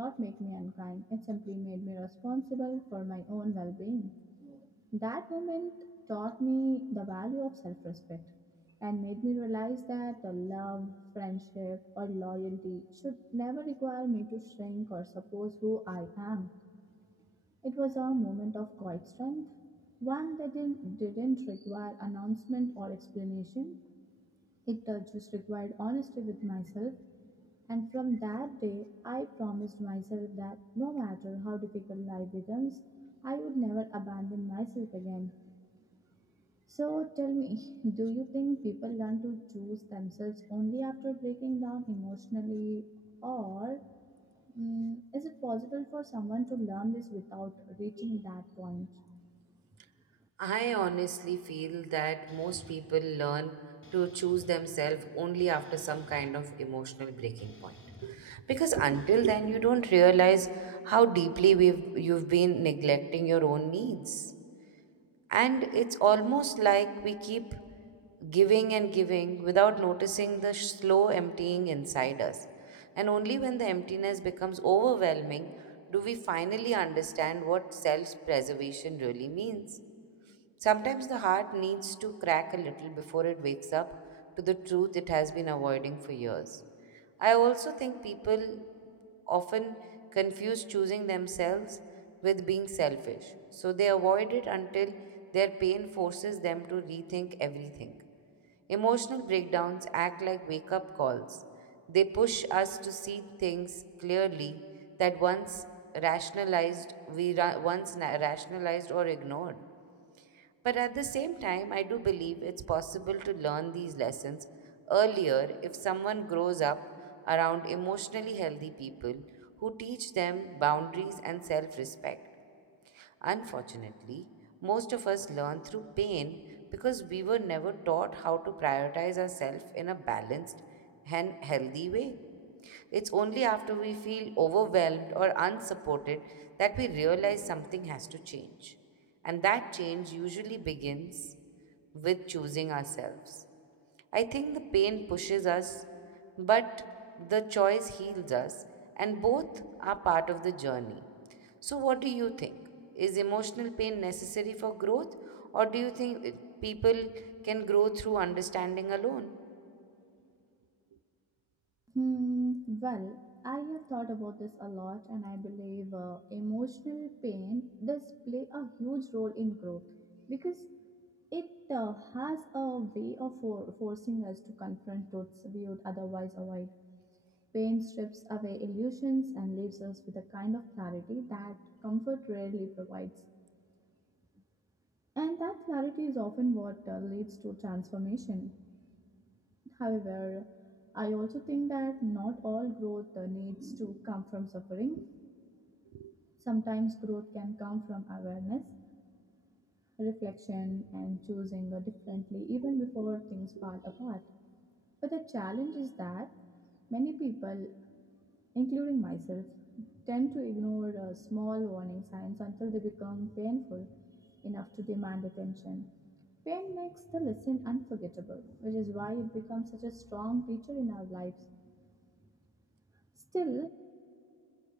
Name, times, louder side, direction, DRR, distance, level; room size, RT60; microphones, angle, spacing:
voice 1, 0.0-4.1 4.4-4.6 4.9-5.8 6.1-8.3 8.8-16.5 17.6-19.5 20.0-23.8 24.7-27.0 27.7-32.8 33.2-35.4 36.7-42.8 43.2-43.8 44.5-48.9 161.9-163.2 163.4-169.9 170.3-170.6 171.3-176.7 177.5-181.6 181.8-183.1 185.2-188.6 189.7-190.5 190.9-195.0 196.5-198.7 200.0-204.3 205.0-206.3 206.9-207.7 208.5-209.5 209.8-213.9 214.4-215.9 216.5-221.3 223.3-223.7, right 2 dB, 10° right, 12 dB, 0.5 m, -36 dB
voice 2, 50.4-57.7 58.0-64.3 65.3-67.5 68.2-72.4 72.7-75.5 75.9-79.6 80.6-83.9 84.4-86.6 87.2-88.6 89.3-89.8 90.1-91.8 92.2-94.9 95.3-97.9 98.7-101.3 101.9-103.7 104.0-104.6 105.0-105.6 105.9-109.6 110.6-114.4 114.9-116.8 117.2-119.2 119.6-122.2 123.0-124.3 124.6-126.4 126.7-130.5 131.1-132.2 132.6-138.7 139.2-141.1 141.9-143.4 144.1-145.8 146.4-146.8 147.2-148.6 149.0-151.0 151.6-152.6 153.0-157.1 157.4-159.3 195.9-196.1, right 9 dB, 85° right, 14 dB, 0.8 m, -30 dB
sound 1, 52.3-52.8 53.8-54.5 55.4-56.3 57.4-58.1 58.9-59.4, left 1 dB, 25° left, 4.5 m, -53 dB
25.5 x 21.5 x 7.4 m, 2.7 s
cardioid pair, 70°, 47 cm